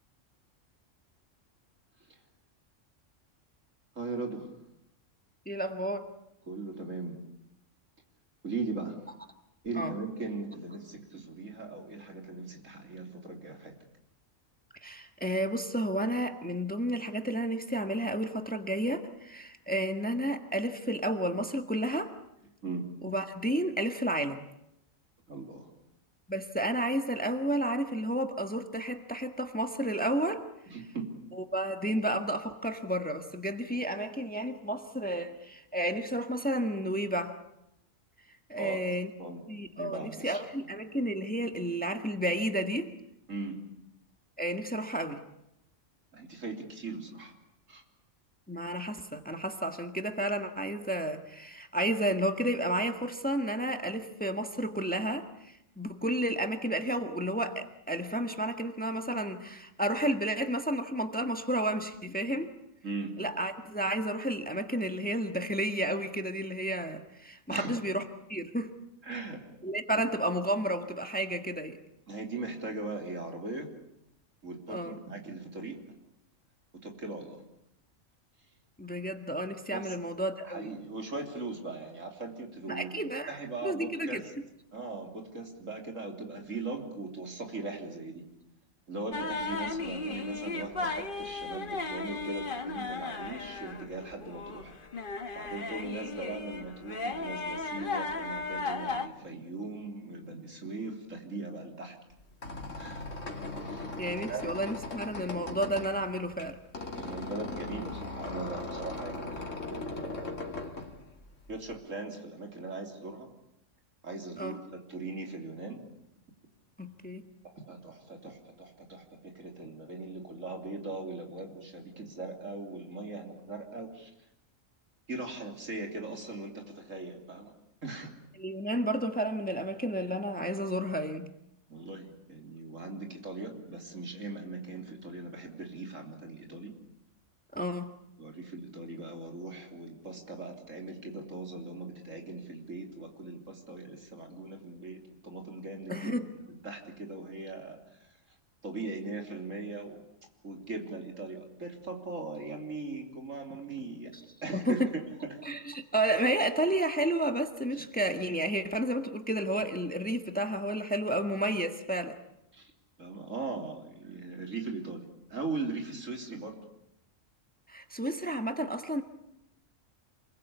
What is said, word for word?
اه يا رضوى. ايه الاخبار؟ كله تمام. قولي لي بقى، ايه اه الاماكن اللي نفسك تزوريها او ايه الحاجات اللي نفسك تحققيها الفتره الجايه في حياتك؟ آه، بص، هو انا من ضمن الحاجات اللي انا نفسي اعملها قوي الفتره الجايه، آه، ان انا الف الاول مصر كلها امم. وبعدين الف العالم. الله. بس انا عايزه الاول، عارف اللي هو ابقى زرت حته حته في مصر الاول، وبعدين بقى ابدا افكر في بره. بس بجد في اماكن يعني في مصر، آه، آه، نفسي اروح مثلا نويبع. اه، آه، اسوان نفسي اه نويبع نفسي اروح مصر. الاماكن اللي هي اللي عارف البعيده دي. امم. آه، نفسي اروحها قوي. انت فايتك كتير بصراحه. ما انا حاسه انا حاسه عشان كده فعلا عايزه عايزه ان هو كده يبقى معايا فرصه ان انا الف مصر كلها بكل الاماكن اللي فيها، واللي هو الفها مش معنى كلمه ان انا مثلا اروح البلاد، مثلا اروح المنطقه المشهوره وامشي، فاهم؟ لا، امم. عايزه عايزه اروح الاماكن اللي هي الداخليه قوي كده، دي اللي هي ما حدش بيروح كتير. اللي هي فعلا تبقى مغامره وتبقى حاجه كده يعني. هي دي محتاجه بقى ايه؟ عربيه والبارتنر اه، معاكي اللي في الطريق وتوكلوا على الله. بجد اه نفسي اعمل بس الموضوع ده قوي. حقيقي وشويه فلوس بقى، يعني عارفه انت ما اكيد بتفتحي بقى الفلوس دي كده كده. بودكاست، اه بودكاست بقى كده، او تبقى فيلوج وتوثقي رحله زي دي. اللي هو انت داخلين مصر هتلاقي مثلا أني واحدة خط الشمال الفلاني وكده تدخلي من العريش وانت جاية لحد مطروح. بعدين تقومي نازلة بقى من مطروح تقومي نازلة سيوة وبعدين كده تقومي رايحة الفيوم بني سويف تاخديها بقى لتحت. يعني نفسي، والله نفسي فعلا الموضوع ده ان انا اعمله فعلا. البلد جميلة بصراحة، أنا بصراحة فيوتشر بلانز في الأماكن اللي أنا عايز أزورها. عايز أزور اه، سانتوريني في اليونان. اوكي. تحفة تحفة تحفة تحفة تحفة، فكرة المباني اللي كلها بيضة والأبواب والشبابيك الزرقاء والمية هناك زرقاء. في راحة نفسية كده أصلا وأنت بتتخيل، فاهمة؟ اليونان برضو فعلا من الاماكن اللي انا عايزه ازورها يعني. والله يعني، وعندك إيطاليا، بس مش أي مكان في إيطاليا، أنا بحب الريف عامة الإيطالي. اه، والريف الإيطالي بقى وأروح والباستا بقى تتعمل كده طازة، اللي هما بتتعجن في البيت، وآكل الباستا وهي لسه معجونة في البيت والطماطم جاية من البيت من تحت كده وهي طبيعي مية في المية و... والجبنة الإيطاليا بير فابور يا ميجو ماما ميا. اه، لا، ما هي ايطاليا حلوه بس مش ك يعني هي فعلا زي ما انت بتقول كده، اللي هو ال- الريف بتاعها هو اللي حلو او مميز فعلا. فاهمة؟ آه يعني الريف الإيطالي أو الريف السويسري برضه. سويسرا عامه اصلا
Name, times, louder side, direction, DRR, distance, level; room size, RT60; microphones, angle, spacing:
voice 1, 4.0-4.5 6.5-7.2 8.4-9.0 9.6-13.8 22.6-22.9 25.3-25.7 30.7-31.1 38.6-38.8 39.2-39.4 39.8-40.7 43.3-43.6 46.1-47.4 47.7-47.8 62.8-63.1 67.5-67.8 69.0-69.4 69.9-70.0 72.1-73.7 74.4-75.8 76.8-77.4 79.7-79.9 80.4-82.9 83.3-84.3 84.7-88.2 88.9-94.7 95.3-102.0 102.7-103.1 103.7-103.9 104.3-104.4 107.0-110.4 110.7-110.8 111.5-113.3 114.0-115.8 117.6-124.1 125.1-127.5 127.8-128.1 131.7-136.7 138.2-146.1 146.5-147.8 148.6-150.0 150.4-154.1 154.4-155.4 157.7-157.8 162.5-162.7 163.0-166.6, right 3 dB, 80° right, 3 dB, 3.8 m, -39 dB
voice 2, 5.4-6.1 9.8-9.9 14.8-22.1 23.0-24.4 26.3-30.4 31.3-37.4 38.5-39.1 39.5-42.9 44.4-45.2 48.5-62.5 63.2-68.0 68.3-68.7 69.6-71.8 74.7-74.9 78.8-80.7 82.7-83.3 83.6-84.2 104.0-106.6 114.4-114.5 116.8-117.3 128.4-131.3 137.5-137.9 145.9-146.3 154.7-154.9 155.4-162.2 167.7-169.0, right 1 dB, 5° left, 6 dB, 1.6 m, -31 dB
Carnatic varnam by Dharini in Saveri raaga, 89.1-99.1, left 3 dB, 45° left, 1.5 m, -36 dB
Squeak, 102.1-111.7, left 3 dB, 70° left, 2.8 m, -39 dB
28.0 x 21.5 x 8.5 m, 0.82 s
omnidirectional pair, 1.3 m